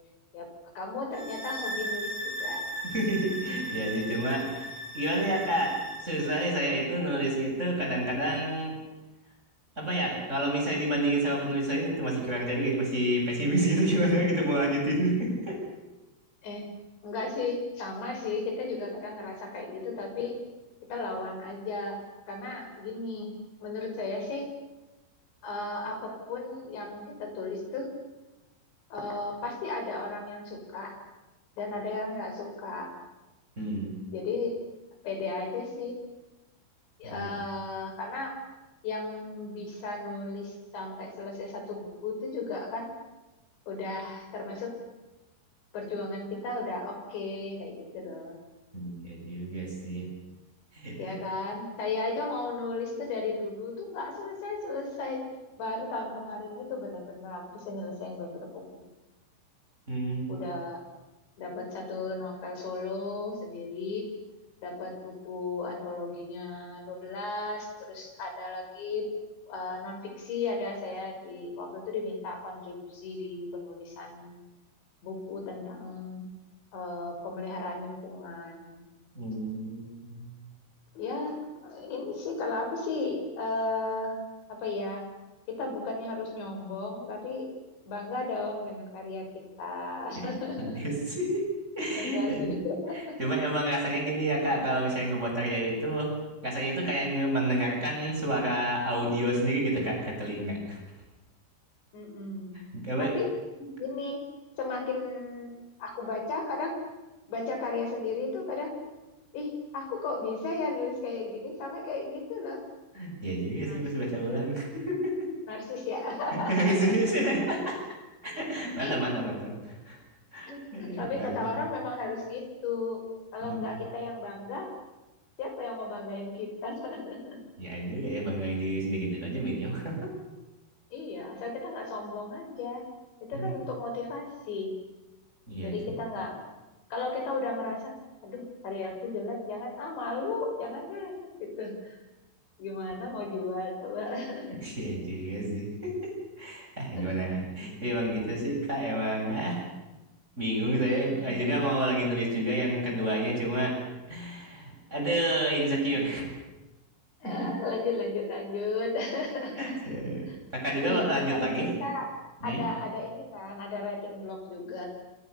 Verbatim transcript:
Ya kamu ternyata hobi nulis juga. Jadi cuma gimana ya Kak, susahnya saya itu nulis itu kadang-kadang apa ya, kalau misalnya dibandingin sama penulis saya itu masih kurang, jadi masih pesimis itu gimana kita mau lanjutin. Eh enggak sih, sama sih, kita juga kadang ngerasa kayak gitu, tapi kita lawan aja. Karena gini, menurut saya sih uh, apapun yang kita tulis tuh uh, pasti ada orang yang suka dan ada yang nggak suka. hmm. Jadi pede aja sih, uh, karena yang bisa nulis sampai selesai satu buku itu juga kan udah termasuk perjuangan kita, udah oke okay, kayak gitu loh. Iya juga sih. Ya kan, saya aja mau nulis tuh dari dulu tuh nggak selesai-selesai, baru tahun kemarin itu benar-benar aku bisa nyelesain beberapa buku. hmm. Udah dapat satu novel solo sendiri, dapat buku antologinya dua belas, terus ada lagi uh, non fiksi, ada saya di waktu itu diminta kontribusi di penulisan buku tentang uh, pemeliharaan lingkungan. hmm. Ya ini sih kalau aku sih uh, apa ya, kita bukannya harus nyombong, tapi bangga dong dengan karya kita. Cuma emang rasanya gini ya Kak, kalau misalnya ngebuat karya itu rasanya itu kayak mendengarkan suara audio sendiri gitu Kak ke telinga. Tapi ini semakin aku baca, kadang baca karya sendiri itu kadang, ih aku kok bisa ya nulis kayak gini, sampai kayak gitu loh. Ya juga sih, terus baca ulang. Narsis ya. Mana mana mana. Tapi kata orang memang harus gitu. Kalau nggak kita yang bangga, siapa yang mau banggain kita? Ya juga ya, banggain diri sendiri itu aja minum. Iya, saya kita nggak sombong aja. Itu kan untuk motivasi. Iya. Jadi kita nggak, kalau kita udah merasa, aduh karya aku jelek, jangan ah malu, jangan kan gitu. Gimana mau jual coba? Iya juga sih. Gimana? Emang gitu sih Kak, emang ah, bingung saya. Saya juga mau lagi nulis juga yang keduanya, cuma ada insecure. Lanjut lanjut lanjut. Kakak juga mau lanjut lagi? Ada ada ini kan, ada writing blog juga.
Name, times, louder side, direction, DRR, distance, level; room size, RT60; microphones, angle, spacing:
voice 1, 0.8-2.6 16.4-16.6 17.0-20.4 20.9-22.0 22.3-24.5 25.4-27.9 28.9-31.0 31.6-32.9 34.1-34.6 35.0-36.0 37.0-38.4 38.8-42.9 43.7-44.8 45.7-48.3 51.0-55.3 55.6-58.8 60.3-60.8 61.4-64.1 64.6-69.1 69.5-74.3 75.0-76.3 76.7-78.8 81.0-81.4 81.6-84.2 84.5-85.1 85.5-87.5 87.9-89.3 89.6-90.8 92.0-93.0 101.9-102.6 103.0-103.3 103.8-104.2 104.6-105.5 105.8-106.8 107.3-108.7 109.3-112.6 113.7-114.4 115.5-116.9 118.8-119.0 120.4-120.5 120.8-123.0 123.3-124.7 125.4-127.4 130.9-132.8 133.3-134.7 135.6-136.4 136.9-137.9 138.2-142.0 142.6-144.7 147.0-147.1 150.8-151.6 157.2-159.7 160.3-160.4 160.8-162.1 162.4-164.9, left 3 dB, 65° left, 3 dB, 7.6 m, -35 dB
sound 1, 1.1-6.5, right 1 dB, ahead, 3.5 m, -37 dB
voice 2, 2.8-8.8 9.8-15.6 33.6-33.9 37.0-37.3 48.7-50.1 50.7-51.2 59.9-60.6 79.1-80.3 90.2-90.3 90.7-91.4 91.7-92.6 92.9-96.1 96.4-100.8 102.5-103.1 112.9-115.3 116.3-117.8 118.2-120.0 120.3-121.5 123.4-123.6 127.6-130.1 133.3-133.6 135.5-136.0 144.6-146.1 146.4-149.6 150.4-153.8 154.1-156.3 157.2-157.5 159.6-161.7 162.4-162.6, right 1 dB, 15° right, -1 dB, 8.0 m, -29 dB
29.0 x 26.5 x 7.0 m, 1.1 s
omnidirectional pair, 5.6 m